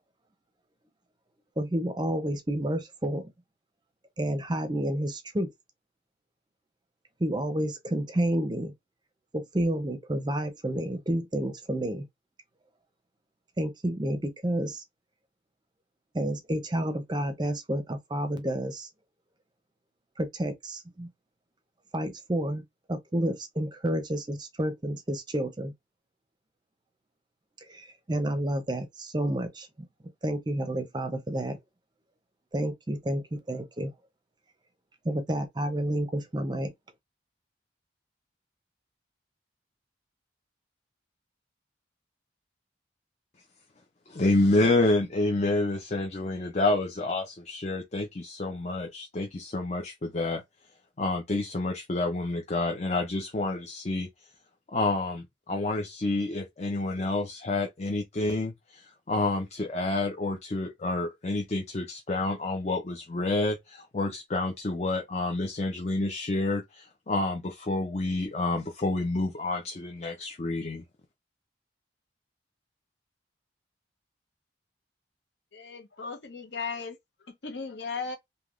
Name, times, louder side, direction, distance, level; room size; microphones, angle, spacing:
voice 1, 1.6-3.3 4.2-5.5 7.2-8.7 9.3-12.1 13.6-14.8 16.1-18.9 20.2-21.1 21.9-22.6 22.9-25.7 27.7-29.9 30.2-31.6 32.5-33.9 35.0-36.7, right 1 dB, 25° right, 0.5 m, -30 dB
voice 2, 44.1-50.4 51.0-54.1 54.7-70.8, left 2 dB, 35° left, 0.5 m, -28 dB
voice 3, 75.5-76.9 77.4-78.2, left 5 dB, 70° left, 0.9 m, -36 dB
3.4 x 2.8 x 2.4 m
head